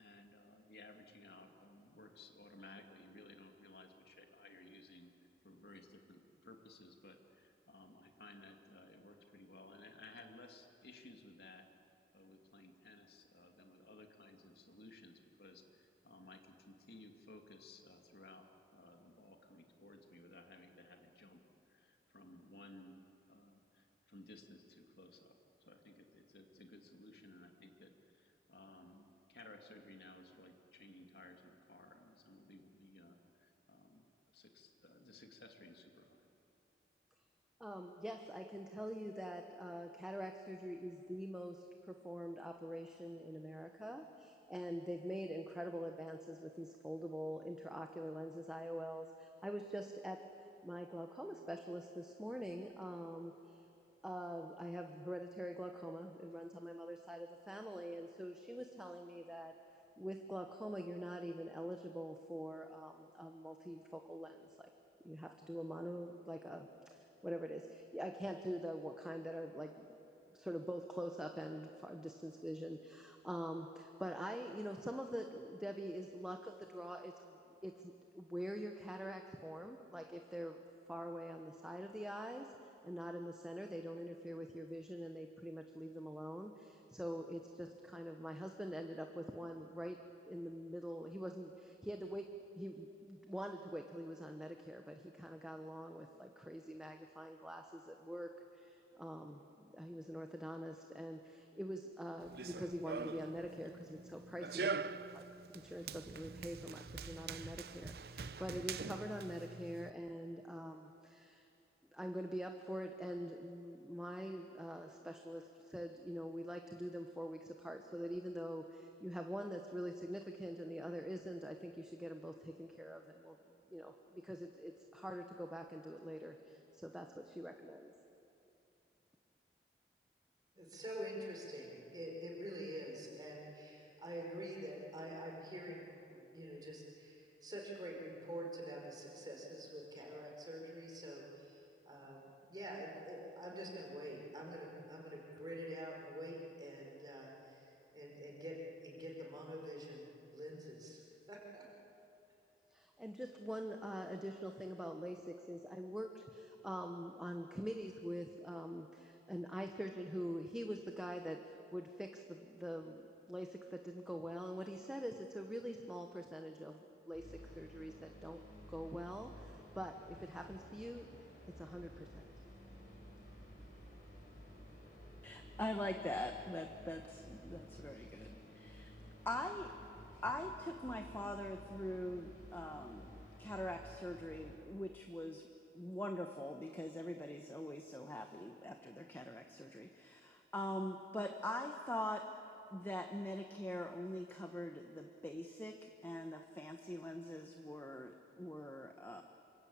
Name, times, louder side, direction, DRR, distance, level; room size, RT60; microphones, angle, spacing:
voice 1, 0.0-5.1 5.4-11.7 12.1-23.0 23.3-25.3 25.6-36.2, left 2 dB, 65° left, 4 dB, 2.4 m, -58 dB
voice 2, 37.6-50.2 50.6-53.6 54.0-59.5 60.0-64.7 65.0-69.9 70.3-80.6 80.9-90.0 90.2-92.3 92.6-98.3 98.5-105.2 105.5-111.5 111.9-123.4 123.7-127.9 152.7-168.4 168.7-171.1 171.6-172.3, equal, 5° right, 3 dB, 1.2 m, -45 dB
Run, 102.2-109.9, right 4 dB, 60° right, 0.7 m, -44 dB
voice 3, 130.6-150.1 150.3-151.0 151.3-151.7, equal, 25° right, -1 dB, 5.3 m, -47 dB
sound 1, 167.1-184.6, equal, 50° left, 6.1 m, -55 dB
voice 4, 175.2-178.9 179.2-179.7 180.2-185.4 185.7-192.2 192.7-199.2, left 1 dB, 10° left, 4 dB, 1.0 m, -43 dB
27.5 x 25.0 x 8.7 m, 2.9 s
head